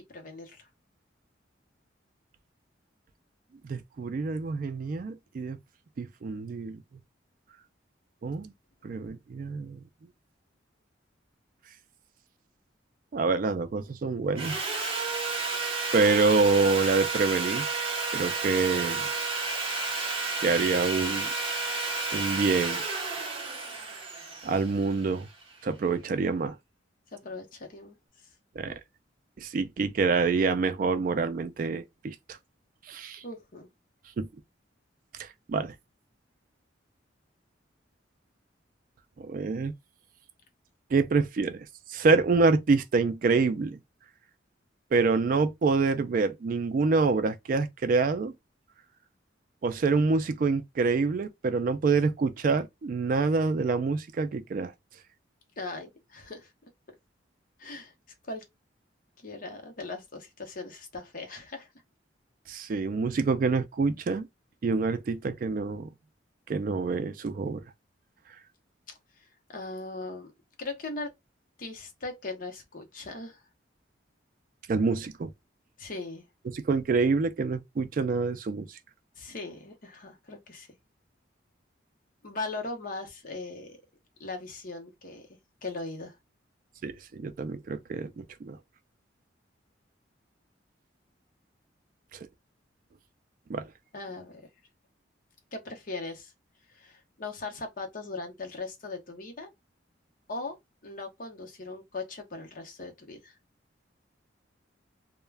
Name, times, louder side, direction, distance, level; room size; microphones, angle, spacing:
voice 1, 0.1-0.7 27.1-28.0 28.7-28.8 33.2-33.7 55.6-56.5 57.6-57.9 58.2-58.4 59.2-61.7 68.9-69.2 69.5-70.3 70.6-71.1 71.6-73.4 75.8-76.2 79.2-80.7 82.2-83.8 84.2-86.2 93.9-94.4 95.5-96.3 96.7-99.5 100.3-100.6 100.8-103.3, left 3 dB, 45° left, 0.7 m, -39 dB
voice 2, 3.6-5.6 6.0-6.8 8.2-8.5 8.8-9.8 13.1-14.6 15.9-17.6 18.1-19.0 20.4-21.3 22.1-22.8 24.4-25.3 25.6-26.6 28.6-28.8 29.4-32.2 32.9-33.2 34.2-34.3 35.5-35.7 39.2-39.7 40.9-43.8 44.9-48.3 49.6-54.7 62.5-64.3 64.6-65.9 66.5-67.6 74.7-75.3 76.5-78.7 86.8-88.6 92.1-92.2 93.5-93.7, right 4 dB, 45° right, 0.3 m, -26 dB
Sawing, 14.4-25.4, right 3 dB, 30° right, 0.7 m, -31 dB
2.3 x 2.1 x 3.2 m
head